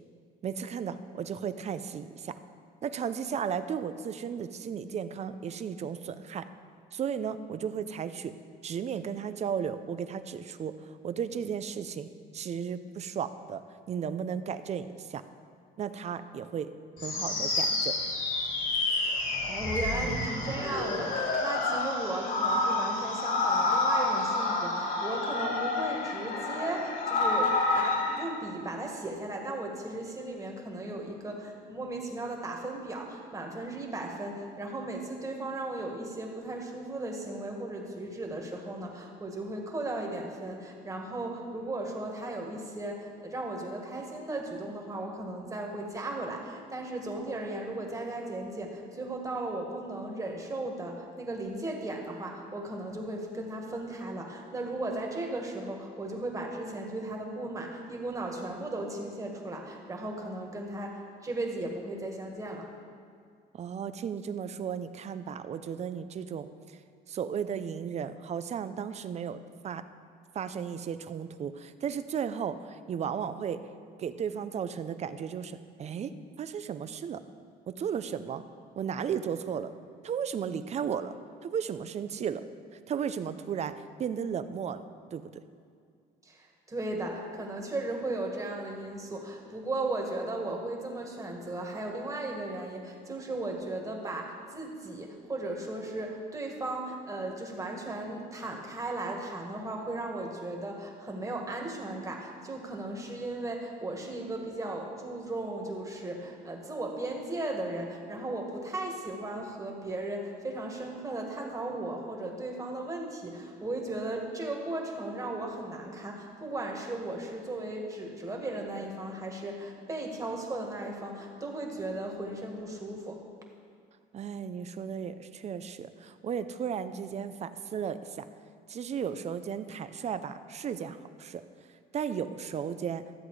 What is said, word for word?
每次看到我就会叹息一下，那长期下来对我自身的心理健康也是一种损害，所以呢，我就会采取直面跟他交流，我给他指出我对这件事情其实是不爽的，你能不能改正一下？那他也会很好的改正。哦，原来你是这样的。那其实我可能是完全相反的另外一种性格，我可能不会直接就是拿用笔把它写下来，但我其实心里面可能有一个莫名其妙的打分表，满分是一百分，然后每次对方让我有一些不太舒服的行为或者举止的时候呢，我就会扣掉一点分，然后如果说他有一些让我觉得开心的举动的话，我可能再会加回来，但是总体而言，如果加加减减，最后到了我不能忍受的那个临界点的话，我可能就会跟他分开了。那如果在这个时候，我就会把之前对他的不满一股脑全部都倾泻出来，然后可能跟他这辈子也不会再相见了。哦，听你这么说，你看吧，我觉得你这种所谓的隐忍，好像当时没有发发生一些冲突，但是最后你往往会给对方造成的感觉就是，哎，发生什么事了？我做了什么？我哪里做错了？他为什么离开我了？他为什么生气了？他为什么突然变得冷漠了？对不对？对的，可能确实会有这样的因素，不过我觉得我会这么选择还有另外一个原因，就是我觉得把自己或者说是对方呃，就是完全坦开来谈的话，会让我觉得很没有安全感，就可能是因为我是一个比较注重就是呃自我边界的人，然后我不太喜欢和别人非常深刻的探讨我或者对方的问题，我会觉得这个过程让我很难堪，不管不管是我是作为指责别人那一方，还是被挑错的那一方，都会觉得浑身不舒服。哎，你说的也确实，我也突然之间反思了一下，其实有时候间坦率吧是件好事，但有时候间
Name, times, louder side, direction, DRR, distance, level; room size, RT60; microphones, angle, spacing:
voice 1, 0.4-2.4 2.8-6.5 6.9-8.3 8.6-10.7 11.0-12.1 12.3-13.6 13.9-15.2 15.8-16.7 17.0-18.0 63.5-66.5 67.1-69.8 70.3-73.6 74.0-76.1 76.4-77.2 77.7-78.4 78.8-79.7 80.0-81.1 81.4-82.4 82.7-83.7 84.0-84.8 85.1-85.2 124.1-128.3 128.7-131.4 131.9-133.0, right 7 dB, 40° right, 12 dB, 0.5 m, -34 dB
sound 1, 17.0-28.2, left 2 dB, 55° left, 2.6 m, -29 dB
voice 2, 19.1-62.7 86.2-123.2, right 2 dB, 20° right, 1 dB, 1.8 m, -36 dB
13.0 x 7.8 x 4.9 m, 2.1 s
cardioid pair, 110°, 17 cm